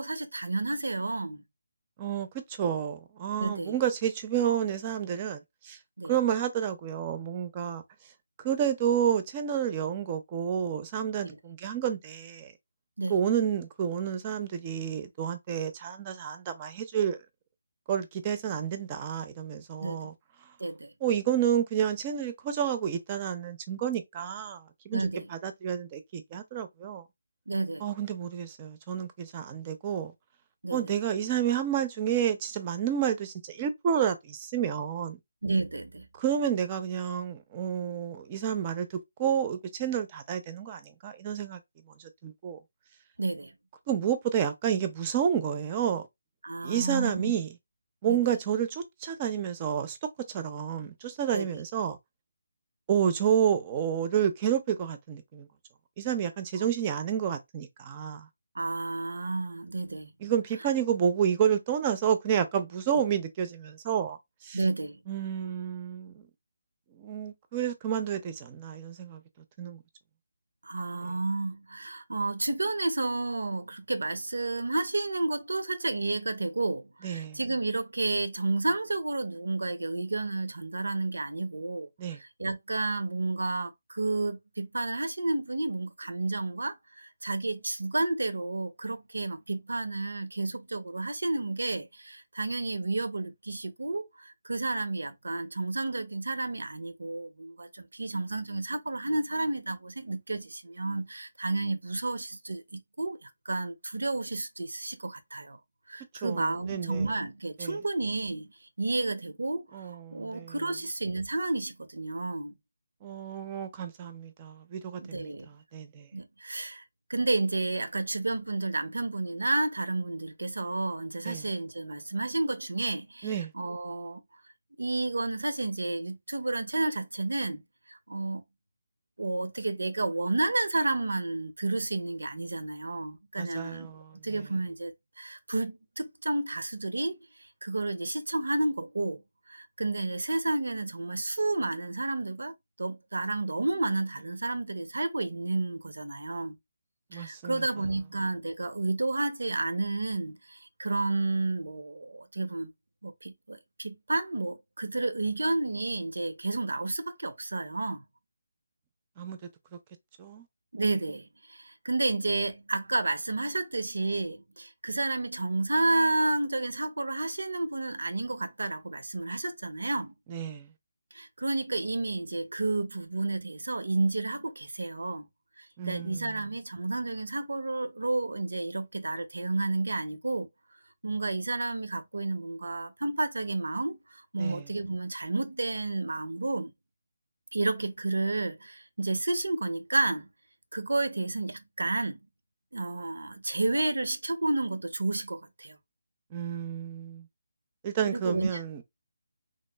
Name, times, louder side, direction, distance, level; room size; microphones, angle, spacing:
voice 1, 0.0-1.4 3.4-3.8 6.0-6.2 11.2-11.4 13.0-13.2 19.8-20.1 20.6-20.9 24.9-25.3 27.5-27.8 30.6-30.9 35.4-36.1 43.2-43.5 46.4-47.3 48.1-48.2 51.3-51.6 56.6-56.7 58.5-60.1 62.9-63.0 64.5-65.0 70.6-105.6 105.9-108.5 108.8-112.5 115.0-115.5 116.1-116.8 117.1-124.2 124.8-127.6 127.9-128.4 129.2-133.9 134.2-139.2 139.5-146.6 147.1-152.7 153.0-158.0 160.7-170.1 171.1-175.3 175.6-180.5 181.0-186.7 187.5-190.3 190.7-192.2 192.7-195.8 198.0-198.6, right 2 dB, 85° right, 0.6 m, -31 dB
voice 2, 2.0-5.8 6.1-7.8 8.4-12.5 13.1-17.2 17.9-20.1 21.0-25.0 25.3-27.0 27.8-30.1 30.7-35.2 36.2-38.9 39.2-41.6 42.2-42.6 43.9-46.1 46.6-47.5 48.0-52.0 52.9-55.5 56.0-58.3 60.2-64.6 65.1-66.1 67.0-69.2 69.6-69.8 77.0-77.4 82.0-82.2 106.2-107.1 107.6-107.8 109.7-110.6 113.0-115.3 115.7-116.1 121.2-121.5 123.2-123.5 133.4-134.4 147.1-147.6 159.2-159.4 160.2-160.4 170.3-170.7 175.8-176.4 184.4-184.7 196.3-197.2 197.8-198.8, right 9 dB, 25° right, 0.4 m, -30 dB
3.0 x 2.3 x 2.2 m
figure-of-eight pair, 160°, 0 cm